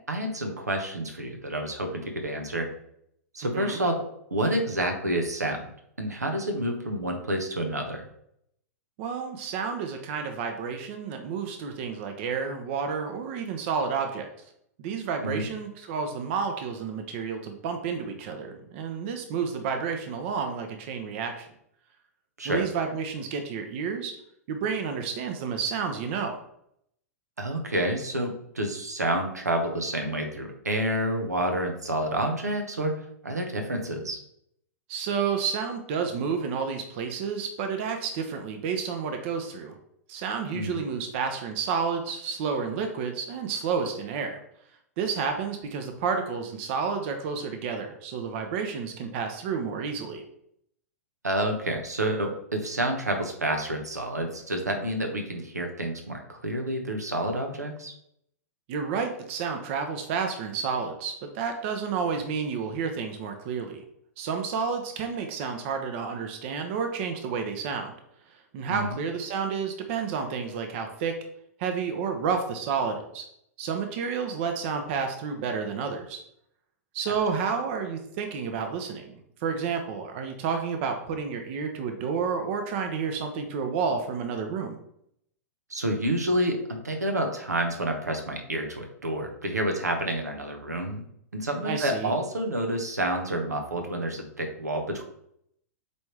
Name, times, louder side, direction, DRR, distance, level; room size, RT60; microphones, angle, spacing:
voice 1, 0.1-2.7 3.3-4.0 4.3-5.6 6.0-8.1 15.2-15.5 22.4-22.6 27.4-34.2 40.5-40.8 51.2-57.9 68.7-69.0 85.7-91.0 91.3-95.0, right 1 dB, 85° right, 4 dB, 1.2 m, -29 dB
voice 2, 9.0-14.3 14.8-21.5 22.4-24.1 24.5-26.4 34.9-39.8 40.1-44.4 45.0-50.2 58.7-63.8 64.2-67.9 68.5-71.2 71.6-73.2 73.6-76.2 76.9-84.8 91.6-92.1, right 6 dB, 50° right, 6 dB, 0.9 m, -30 dB
8.2 x 3.5 x 3.3 m, 0.73 s
figure-of-eight pair, 105°, 9 cm